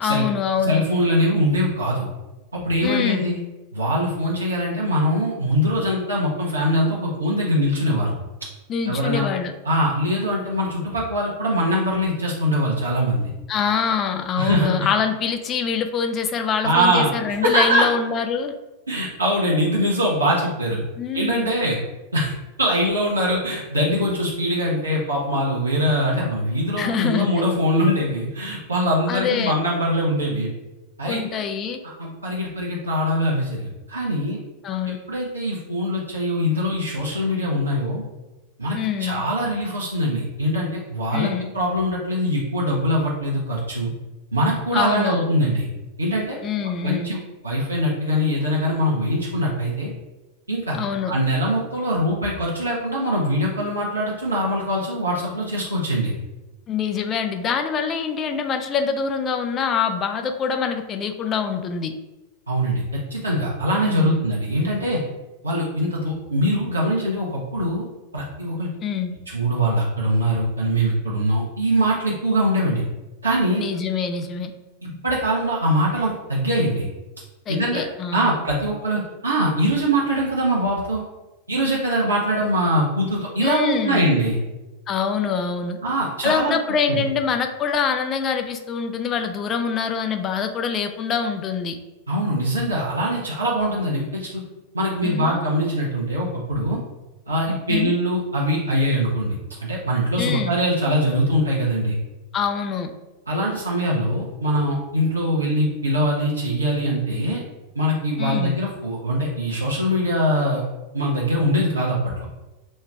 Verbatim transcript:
Cell అవును. అవును. Cell ఫోన్‌లనేవి ఉండేవి కాదు. హ్మ్. అప్పుడేమైపోయింది, వాళ్ళు ఫోన్ చేయాలంటే మనం ముందు రోజంతా మొత్తం ఫ్యామిలీ అంతా ఒక ఫోన్ దగ్గర నిల్చునేవాళ్ళం. ఎవరైనా నిల్చునేవాళ్ళు. ఆ! లేదు అంటే మన చుట్టుపక్క వాళ్ళకి కూడా మన నంబర్‌లే ఇచ్చేస్తుండేవాళ్ళు చాలామంది. ఆ! అవును. ఆళ్ళని పిలిచి వీళ్ళు ఫోను చేసారు, వాళ్ళు ఫోను ఆ! చేసారు, రెండు లైన్‌లో ఉన్నారు. అవునండి. ఇది నిజం. బా చెప్పారు. హ్మ్. ఏంటంటే లైన్‌లో ఉన్నారు. దండి కొంచెం స్పీడ్‌గా అంటే పాపం ఆళ్ళు వేరే అంటే మా వీధిలో రెండో, మూడో ఫోన్‌లుండేవి. అదే. వాళ్ళందరికీ మన నంబర్‌లే ఉండేవి. అయితే ఉంటాయి. ఆహ్, ఆహ్, పరిగెట్టి, పరిగెట్టి రావడాలు అవి జరిగేవి. కానీ అవును. ఎప్పుడైతే ఈ ఫోన్‌లొచ్చాయో, ఇందులో ఈ సోషల్ మీడియా ఉన్నాయో, మనకి హ్మ్. చాలా రిలీఫొస్తుందండి. ఏంటంటే హ్మ్. వాళ్ళకి ప్రాబ్లమ్ ఉండట్లేదు, ఎక్కువ డబ్బులవ్వట్లేదు ఖర్చు. మనకు కూడా అలానే అవును. అవుతుందండి. ఏంటంటే హ్మ్. ఒక హ్మ్. మంచి వైఫై నెట్ గాని, ఏదైనా గాని మనం వేయించుకున్నట్టయితే, ఇంకా అవును. ఆ నెల మొత్తంలో రూపాయి ఖర్చు లేకుండా మనం వీడియో కాల్ మాట్లాడొచ్చు, నార్మల్ కాల్స్ వాట్సాప్‌లో చేసుకోవచ్చండి. నిజమే అండి. దానివల్ల ఏంటి అంటే మనుషులెంత దూరంగా ఉన్నా ఆ బాధ కూడా మనకు తెలియకుండా ఉంటుంది. అవునండి. ఖచ్చితంగా. అలానే హ్మ్. జరుగుతుందండి. ఏంటంటే, వాళ్ళు ఇంత దూ మీరు గమనించండి ఒకప్పుడు ప్రతి ఒక్కళ్ళకి హ్మ్. చూడు వాళ్ళక్కడున్నారు, కానీ మేమిక్కడున్నాం. ఈ మాటలెక్కువగా ఉండేవండి. కానీ నిజమే. నిజమే. ఇప్పటి కాలంలో ఆ మాటలంతా తగ్గాయండి. ఏంటంటే తగ్గాయి. ఆ! ఆ! ప్రతి ఒక్కళ్ళు ఆ! ఈరోజే మాట్లాడాం కదా! మా బాబుతో. ఈరోజే కదా మాట్లాడాం మా కూతురుతో. ఇలా హ్మ్. ఉంటున్నాయండి. అవును. అవును. ఆ! అలా చాలా తగ్గిపోయాయి. ఉన్నప్పుడేంటంటే మనకు కూడా ఆనందంగా అనిపిస్తూ ఉంటుంది. వాళ్ళు దూరం ఉన్నారు అనే బాధ కూడా లేకుండా ఉంటుంది. అవును. నిజంగా. అలానే చాలా బావుంటుందండి. నెక్స్ట్ మనకి మీరు హుహు. బాగా గమనించినట్టుంటే ఒకప్పుడు ఆహ్, ఈ హ్మ్. పెళ్ళిళ్ళు అవి అయ్యాయనుకోండి. అంటే మన ఇంట్లో హ్మ్. శుభకార్యాలు చాలా జరుగుతూ ఉంటాయి కదండీ! అవును. అలాంటి సమయాల్లో మనం ఇంట్లో వెళ్లి పిలవాలి, చెయ్యాలి అంటే మనకి వాళ్ళ హ్మ్. దగ్గర ఫో అంటే ఈ సోషల్ మీడియా మన దగ్గర ఉండేది కాదు అప్పట్లో.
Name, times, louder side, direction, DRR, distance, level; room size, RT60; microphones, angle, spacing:
voice 1, 0.0-0.8 2.8-3.3 8.7-9.5 13.5-18.5 21.0-21.5 26.8-27.3 29.1-29.5 31.1-31.8 34.6-35.0 38.7-39.2 41.1-41.5 44.7-45.2 46.4-47.1 50.7-51.1 56.7-61.9 63.8-64.2 68.8-69.1 73.5-74.5 77.5-78.3 83.4-84.1 84.9-85.8 86.2-91.8 95.0-95.4 97.7-97.9 100.2-100.6 102.3-102.9 108.2-108.6, left 6 dB, 30° left, 6 dB, 0.4 m, -25 dB
voice 2, 0.7-2.1 2.5-3.4 3.7-8.1 8.8-9.3 9.6-13.2 14.4-14.9 16.6-17.1 17.4-17.9 18.9-20.8 21.1-21.8 22.1-22.3 22.6-30.5 31.0-31.4 32.0-34.4 34.9-38.0 38.6-43.9 44.3-45.7 46.0-46.4 46.8-47.2 47.4-49.9 50.5-50.8 51.1-56.1 62.5-65.0 65.4-67.9 68.1-68.7 69.3-72.8 73.2-73.6 74.8-76.9 77.5-77.8 78.1-81.0 81.5-84.4 85.8-86.6 86.9-87.0 92.1-94.4 94.7-96.8 97.3-102.0 103.3-107.4 107.7-110.6 110.9-112.3, equal, 80° right, -5 dB, 0.8 m, -22 dB
6.3 x 2.3 x 3.4 m, 1.1 s
figure-of-eight pair, 90°, 0 cm